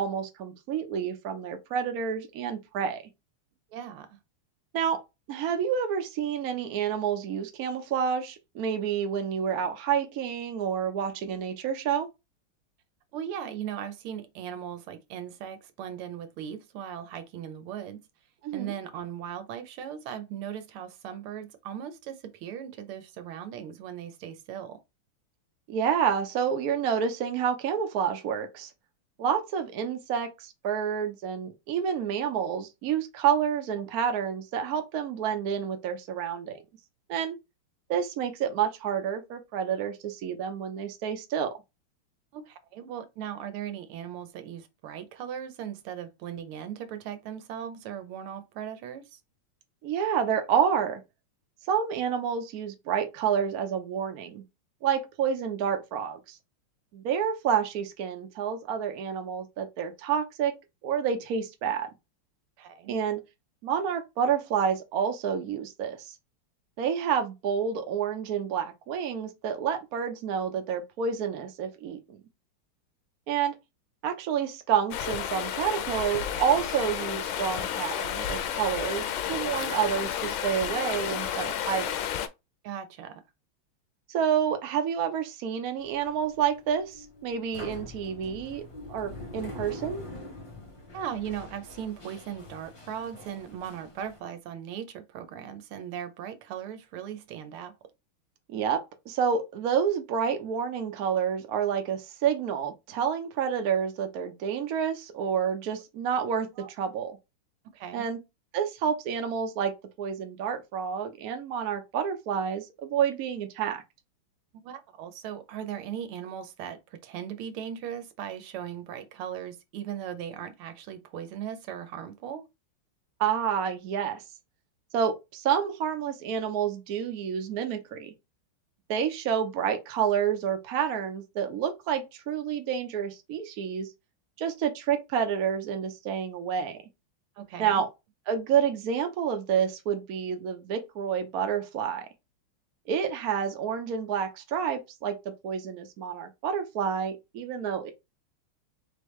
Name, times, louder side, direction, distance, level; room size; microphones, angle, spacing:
voice 1, 0.0-3.0 4.7-5.0 5.3-12.1 18.4-18.7 25.7-28.7 29.2-36.6 37.1-37.4 37.9-41.5 49.8-51.0 51.7-54.4 54.8-56.4 56.9-60.5 60.8-61.9 62.9-63.2 63.6-66.1 66.8-72.2 73.3-73.5 74.0-82.0 84.1-88.6 88.9-90.0 98.5-106.5 106.8-107.2 107.9-108.2 108.5-113.8 123.2-124.2 124.9-128.1 128.9-133.9 134.4-136.8 137.6-137.9 138.3-142.1 142.9-145.1 145.4-147.9, right 8 dB, 60° right, 1.0 m, -29 dB
voice 2, 3.7-4.2 13.1-18.0 18.5-24.8 42.3-49.2 62.6-62.9 82.6-83.2 90.9-97.7 106.6-106.7 107.7-108.1 114.6-122.4 137.4-137.8, right 9 dB, 80° right, 1.6 m, -38 dB
Stream, 74.9-82.3, left 9 dB, 70° left, 1.3 m, -31 dB
sound 1, 85.8-94.2, left 2 dB, 45° left, 0.4 m, -44 dB
4.5 x 3.4 x 3.1 m
omnidirectional pair, 2.4 m